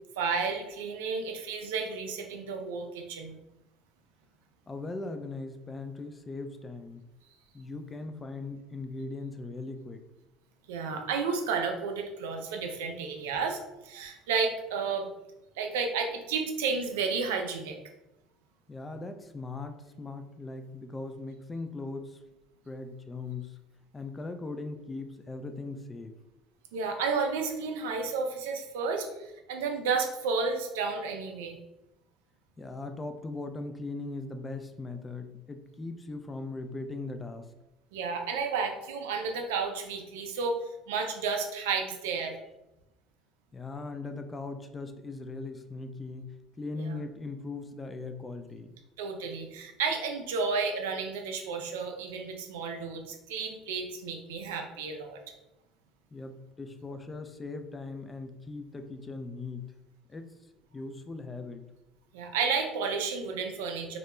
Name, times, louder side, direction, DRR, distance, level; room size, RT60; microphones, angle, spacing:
voice 1, 0.2-3.4 10.7-13.6 13.8-15.1 15.6-17.8 26.7-31.6 37.9-40.6 40.9-42.4 46.8-47.0 49.0-55.2 62.1-64.0, right 5 dB, 85° right, 4 dB, 0.4 m, -32 dB
voice 2, 4.7-7.1 7.5-10.0 18.7-22.2 22.7-23.6 23.9-26.1 32.6-37.5 43.5-48.8 56.1-59.6 60.1-60.3 60.7-61.6, left 3 dB, 25° left, 7 dB, 0.3 m, -39 dB
2.3 x 2.1 x 2.9 m, 0.97 s
hypercardioid pair, 80°, 0 cm